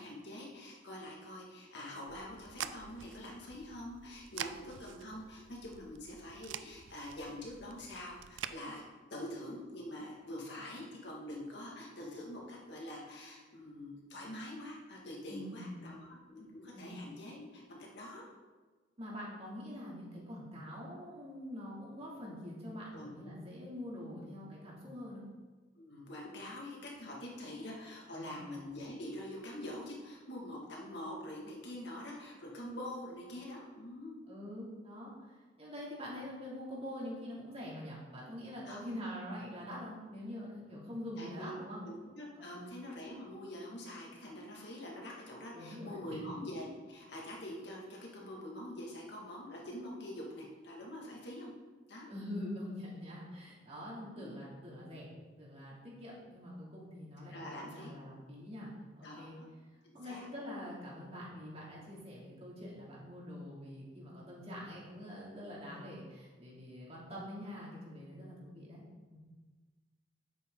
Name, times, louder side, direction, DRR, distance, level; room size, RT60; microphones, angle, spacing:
voice 1, 0.0-8.8 9.1-18.2 22.9-23.3 25.8-34.2 38.7-38.8 41.2-41.5 41.8-51.5 51.9-52.1 54.1-54.4 57.3-58.0 59.0-59.5 60.0-60.3, left 1 dB, 65° left, -3 dB, 2.3 m, -45 dB
sound 1, 2.1-8.6, right 9 dB, 85° right, 0.4 m, -47 dB
voice 2, 15.3-15.8 16.7-17.0 19.0-25.2 28.1-28.5 34.3-41.8 42.4-42.7 45.5-46.2 52.1-55.1 55.4-59.4 59.9-69.2, left 1 dB, 35° right, -6 dB, 3.0 m, -45 dB
9.5 x 7.8 x 3.9 m, 1.3 s
head